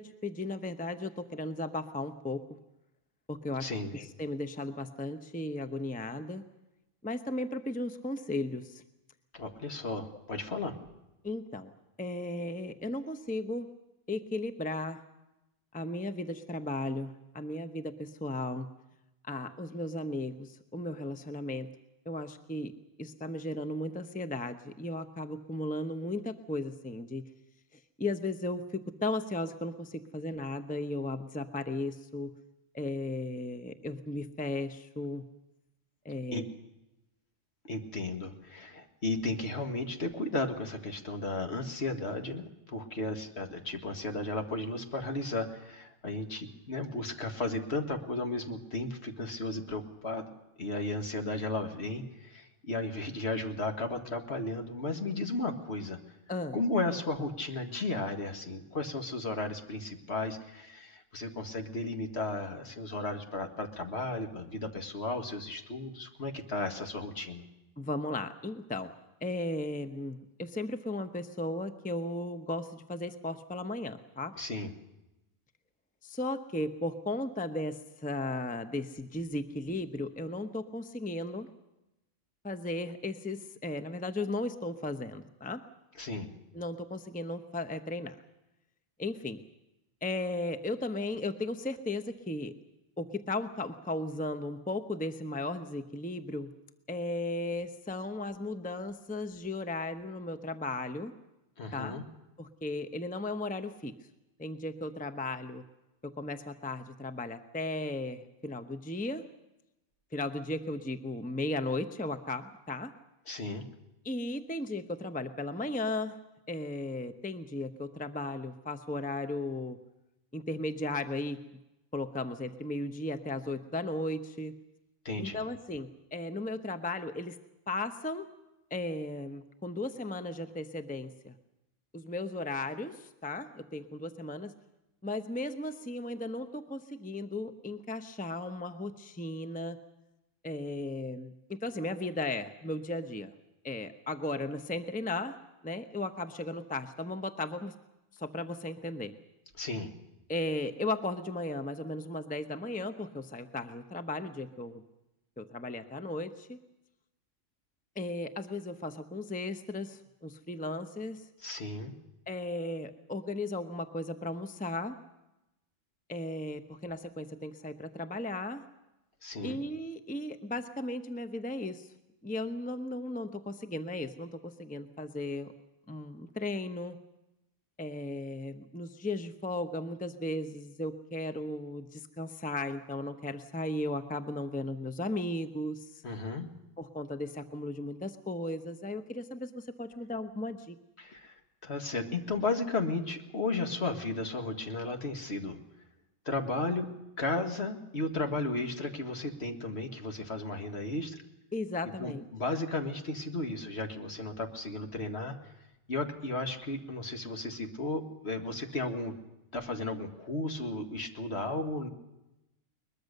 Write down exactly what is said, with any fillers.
Te pedir, na verdade, eu tô querendo desabafar um pouco, porque eu acho que Sim, isso tem me deixado bastante agoniada, mas também para pedir uns conselhos. olha só, pode falar. Então, eh, eu não consigo equilibrar a minha vida de trabalho, a minha vida pessoal, a os meus amigos, o meu relacionamento. Eu acho que isso está me gerando muita ansiedade e eu acabo acumulando muita coisa, assim, de e às vezes eu fico tão ansiosa que eu não consigo fazer nada e eu a desapareço, eh, eu me fecho, eh En entendo. E tem que realmente ter cuidado com essa questão da ansiedade, né, porque as a tipo, a ansiedade ela pode nos paralisar. A gente, né, busca fazer tanta coisa ao mesmo tempo, fica ansioso e preocupado, e aí a ansiedade ela vem, e ao invés de ajudar acaba atrapalhando. Mas me diz uma coisa, hã. como é a sua rotina diária, assim? Quais são os seus horários principais? Você consegue delimitar, assim, os horários para para trabalho, para vida pessoal, seus estudos? Como é que tá essa sua rotina? Vamos lá. Então, eh, eu sempre fui uma pessoa que eu gosto de fazer esporte pela manhã, tá. Sim, Só que por conta dessa desse desequilíbrio, eu não tô conseguindo fazer esses eh, na verdade eu não estou fazendo, tá. sim, Não tô conseguindo fa eh, treinar. Enfim, eh, eu também eu tenho certeza que o que está causando um pouco desse maior desequilíbrio, eh, são as mudanças de horário no meu trabalho, uhum, tá, porque ele não é um horário fixo. Tem dia que eu trabalho eu começo à tarde e trabalho até final do dia, final do dia que eu digo meia-noite eu acabo, tá. sim, E tem dia que eu trabalho pela manhã, eh, tem dia que eu trabalho faço horário intermediário aí, colocamos entre meio-dia até as oito da noite. Então entendi. assim, eh, no meu trabalho eles passam, eh, com duas semanas de antecedência os meus horários, tá, eu tenho com duas semanas, mas mesmo assim eu ainda não estou conseguindo encaixar uma rotina, eh, então assim, minha vida é, meu dia a dia, é agora n sem treinar, né, eu acabo chegando tarde, então vamos botar vamos só para você entender. Sim, Eh, eu acordo de manhã mais ou menos umas dez da manhã porque eu saio tarde do trabalho, o dia que eu que eu trabalhei até à noite. Eh, às vezes eu faço alguns extras, uns freelancers, sim, eh, organizo alguma coisa para almoçar, eh, porque na sequência eu tenho que sair para trabalhar, sim, e e basicamente minha vida é isso. E eu não não não tô conseguindo, é isso, não tô conseguindo fazer um treino, eh, nos dias de folga muitas vezes eu quero descansar, então eu não quero sair, eu acabo não vendo os meus amigos, uhum. por conta desse acúmulo de muitas coisas. Aí eu queria saber se você pode me dar alguma dica. Tá certo. Então, basicamente, hoje a sua vida, a sua rotina, ela tem sido trabalho, casa e o trabalho extra que você tem também, que você faz uma renda extra. Então, Exatamente. basicamente tem sido isso, já que você não está conseguindo treinar. E eu, ac- eu acho que, eu não sei se você citou, eh, você tem algum, está fazendo algum curso, estuda algo?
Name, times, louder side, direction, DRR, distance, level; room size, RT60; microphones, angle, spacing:
voice 1, 0.0-2.4 3.3-6.4 7.0-8.8 11.2-11.7 12.0-13.7 14.1-15.0 15.7-18.7 19.3-21.7 22.0-22.7 23.0-27.2 28.0-32.3 32.7-35.2 36.0-36.4 56.3-56.6 67.8-68.9 69.2-74.3 76.0-81.5 82.4-85.6 86.5-88.2 89.0-89.4 90.0-92.5 93.0-96.5 96.9-101.1 101.7-102.0 102.4-103.9 104.4-105.6 106.0-109.2 110.1-112.9 114.0-116.2 116.5-119.8 120.3-121.4 121.9-124.5 125.2-127.4 127.7-128.3 128.7-131.3 131.9-134.5 135.0-139.8 140.4-143.3 143.6-145.4 145.6-147.7 148.2-149.1 150.3-154.8 155.4-156.6 158.0-161.3 162.3-165.0 166.1-168.6 169.4-171.9 172.2-175.5 175.9-177.0 177.8-185.9 186.8-190.8 201.5-202.2, left 2 dB, 10° left, 9 dB, 0.8 m, -36 dB
voice 2, 3.6-3.9 9.3-10.8 36.3-36.5 37.6-50.3 50.6-56.0 56.5-67.4 74.4-74.7 86.0-86.3 101.6-102.0 113.3-113.7 125.1-125.4 149.6-149.9 161.4-161.9 169.2-169.6 186.0-186.5 191.0-191.3 191.6-195.6 196.3-201.2 202.0-205.4 205.9-209.2 209.5-211.9, left 2 dB, 60° left, 6 dB, 2.0 m, -34 dB
22.0 x 21.0 x 6.7 m, 0.93 s
omnidirectional pair, 1.3 m